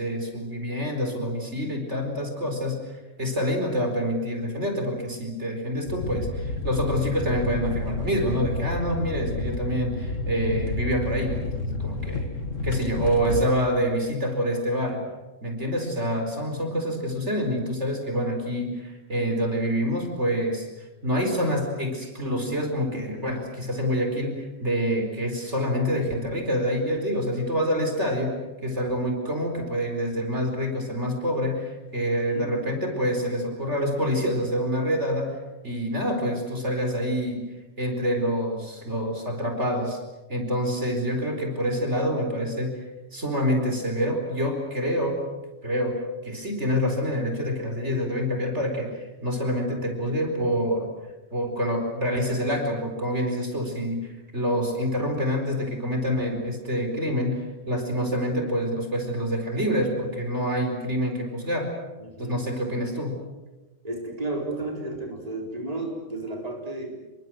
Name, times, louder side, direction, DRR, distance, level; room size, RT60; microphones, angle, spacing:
voice 1, 0.0-2.8 3.2-12.3 12.6-15.0 15.4-20.7 21.0-28.4 28.6-35.4 35.6-37.4 37.8-40.0 40.3-42.8 43.1-45.2 45.6-46.0 46.2-50.9 51.3-61.7 62.2-63.2, equal, 65° right, 4 dB, 4.8 m, -27 dB
sound 1, 5.9-13.5, left 2 dB, 80° left, 2.2 m, -30 dB
voice 2, 32.0-32.5 62.0-62.4 63.8-66.9, right 2 dB, 30° right, 1 dB, 4.3 m, -33 dB
28.0 x 23.5 x 7.8 m, 1.1 s
omnidirectional pair, 1.3 m